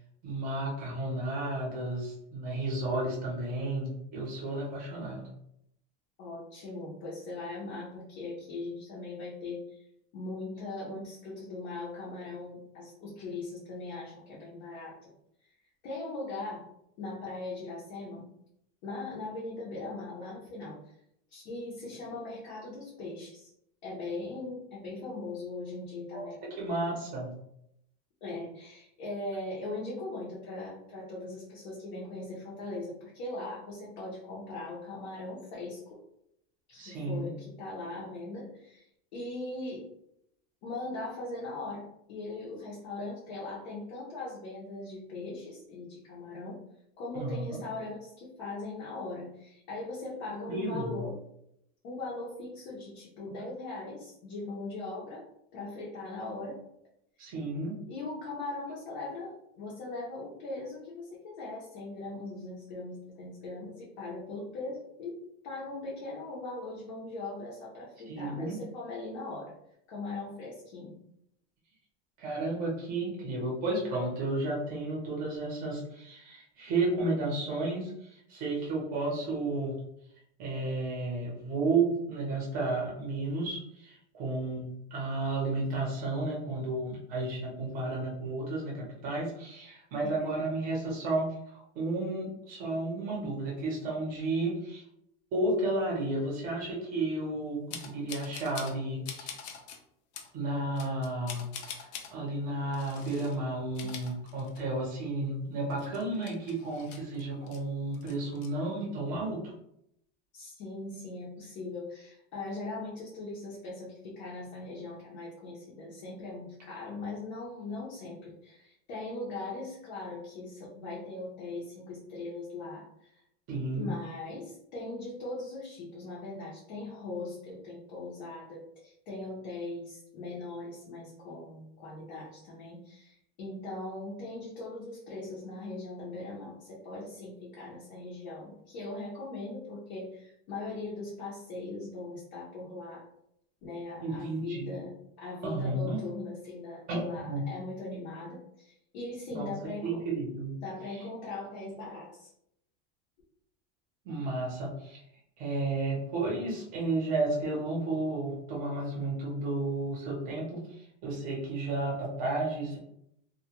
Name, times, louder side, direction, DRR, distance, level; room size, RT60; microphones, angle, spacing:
voice 1, 0.2-5.3 26.1-27.3 36.8-37.3 47.1-47.6 50.5-51.0 57.2-57.8 68.1-68.6 72.2-79.8 80.4-94.8 95.3-99.4 100.3-109.4 123.5-123.9 144.0-144.8 145.4-146.0 146.9-147.4 149.3-149.5 149.8-150.6 154.0-155.0 155.4-162.8, right 2 dB, 25° right, -3 dB, 0.7 m, -32 dB
voice 2, 6.2-9.9 10.1-15.1 15.8-16.6 17.0-18.3 18.8-20.9 21.3-23.5 23.8-26.4 28.2-35.8 36.7-39.9 40.6-46.6 47.0-51.2 51.8-55.3 55.5-56.6 57.9-69.5 69.9-71.0 90.0-90.3 110.3-123.1 123.7-143.1 143.6-150.0 150.6-152.3, left 2 dB, 45° left, -6 dB, 0.6 m, -40 dB
sound 1, 97.7-98.8 99.0-99.8 100.1-100.3 100.8-102.1 102.7-103.3 103.6-104.8 105.2-105.3 105.7-107.6 107.9-108.5, left 7 dB, 85° left, 0.6 m, -44 dB
2.2 x 2.1 x 2.8 m, 0.76 s
supercardioid pair, 180°, 32 cm